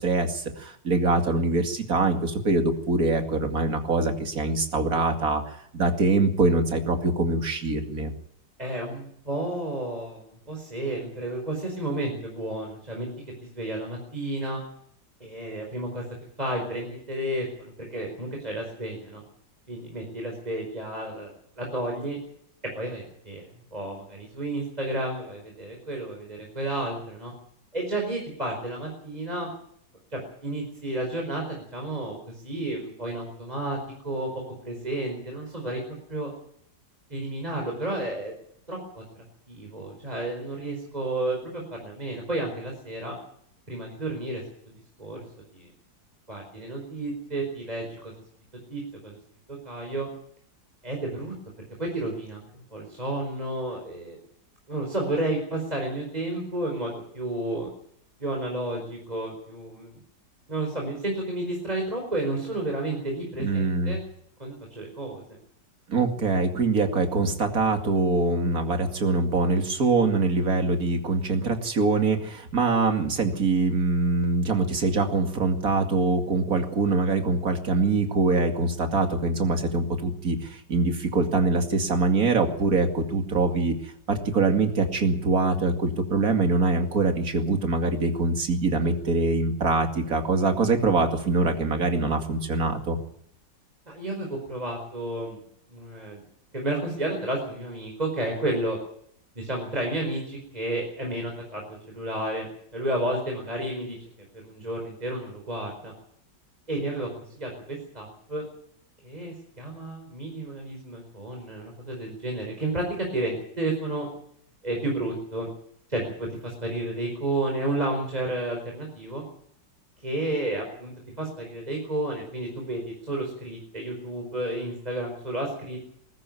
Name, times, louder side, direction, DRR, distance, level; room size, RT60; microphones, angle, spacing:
voice 1, 0.0-5.4 5.7-8.1 63.4-64.0 65.9-83.7 84.1-93.0, right 3 dB, 50° right, 4 dB, 2.8 m, -24 dB
voice 2, 8.6-13.1 13.4-14.6 15.2-16.1 16.4-19.2 19.7-21.3 21.6-22.2 22.7-23.4 23.7-27.3 27.7-29.5 30.1-34.3 34.6-35.8 36.1-36.3 37.1-38.3 38.7-43.2 43.7-44.7 45.0-45.2 45.5-45.7 46.3-48.1 48.7-49.2 49.5-50.1 50.8-51.3 51.8-54.2 54.7-57.7 58.2-60.0 60.5-64.0 64.4-65.2 93.9-95.4 95.7-96.2 96.5-98.8 99.3-102.5 102.7-104.0 104.4-105.9 106.7-108.4 109.0-114.1 114.6-115.5 115.9-119.2 120.0-125.9, right 1 dB, 20° right, 0 dB, 5.1 m, -31 dB
21.0 x 13.5 x 9.5 m, 0.67 s
omnidirectional pair, 1.9 m